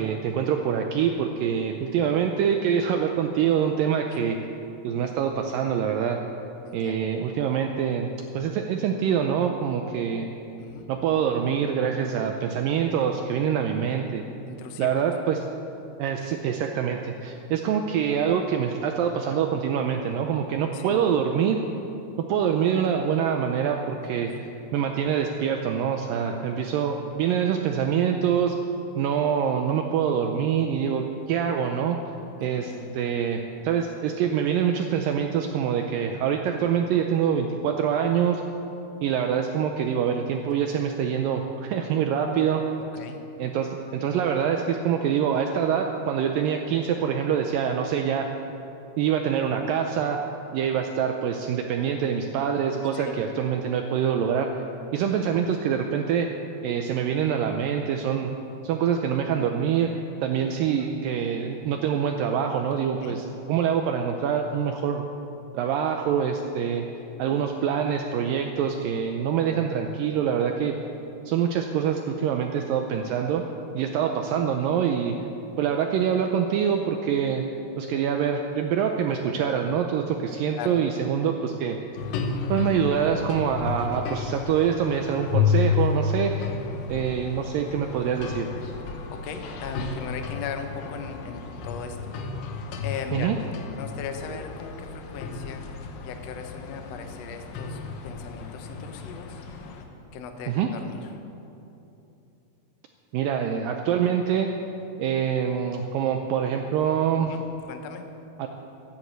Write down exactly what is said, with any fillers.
Eh, te encuentro por aquí porque últimamente he querido hablar contigo de un tema que pues me ha estado pasando, la verdad. Eh, últimamente, pues he, se- he sentido, ¿no? Como que no puedo dormir gracias a pensamientos que vienen a mi mente. La Intrusivos. verdad, pues, eh, sí, exactamente. Es como que algo que me ha estado pasando continuamente, ¿no? Como que no Sí, puedo dormir, no puedo dormir de una buena manera porque me mantiene despierto, ¿no? O sea, empiezo, vienen esos pensamientos, no, no me puedo dormir y digo, ¿qué hago, no? Este, ¿sabes? Es que me vienen muchos pensamientos como de que ahorita actualmente ya tengo veinticuatro años y la verdad es como que digo, a ver, el tiempo ya se me está yendo muy rápido. okey. Entonces, entonces la verdad es que es como que digo, a esta edad, cuando yo tenía quince por ejemplo, decía, no sé, ya iba a tener una casa, ya iba a estar pues independiente de mis padres, cosa que Sí, actualmente no he podido lograr. Y son pensamientos que de repente eh, se me vienen a la mente, son, son cosas que no me dejan dormir. También sí que no tengo un buen trabajo, ¿no? Digo, pues, ¿cómo le hago para encontrar un mejor trabajo? Este, algunos planes, proyectos que no me dejan tranquilo. La verdad que son muchas cosas que últimamente he estado pensando y he estado pasando, ¿no? Y pues la verdad quería hablar contigo porque pues quería ver, primero que me escucharas, ¿no? Todo esto que siento claro. y segundo, pues que pues me ayudaras como a, a procesar todo esto, me des algún consejo, no sé, eh, no sé qué me podrías decir. Okey, am, primero hay que indagar un poco en en todo esto. Eh, mira, Ujú. me gustaría saber con qué frecuencia y a qué hora suelen aparecer estos pensamientos intrusivos que no te Ujú. dejan dormir. Mira, eh, actualmente, em, como por ejemplo, Ujú, cuéntame.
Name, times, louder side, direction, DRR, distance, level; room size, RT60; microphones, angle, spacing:
voice 1, 0.0-4.4 4.8-6.2 6.7-10.3 10.9-14.2 14.8-15.4 16.0-21.6 22.3-24.3 24.7-28.6 29.0-32.0 32.4-38.4 39.0-42.6 43.4-48.4 49.0-50.2 50.5-54.5 54.9-56.3 56.6-58.3 58.6-59.9 60.2-65.1 65.5-66.8 67.2-70.7 71.3-73.4 73.7-75.1 75.6-77.4 77.8-81.8 82.5-86.5 86.9-88.5 93.1-93.4 100.5-100.7 103.1-104.5 105.0-107.3 108.4-108.5, right 8 dB, 80° right, 4 dB, 2.1 m, -25 dB
voice 2, 6.6-7.1 10.6-10.9 13.6-14.1 14.5-15.0 20.7-21.0 24.0-24.5 32.4-33.1 42.9-43.2 52.9-53.2 60.6-60.9 63.0-63.2 77.9-78.0 80.6-80.8 89.1-92.1 92.8-93.3 93.8-95.7 96.0-99.4 100.1-101.0 107.2-108.1, left 6 dB, 85° left, 6 dB, 1.4 m, -38 dB
sound 1, 81.9-99.8, left 5 dB, 70° left, 2.6 m, -31 dB
14.0 x 10.5 x 7.9 m, 2.9 s
omnidirectional pair, 4.6 m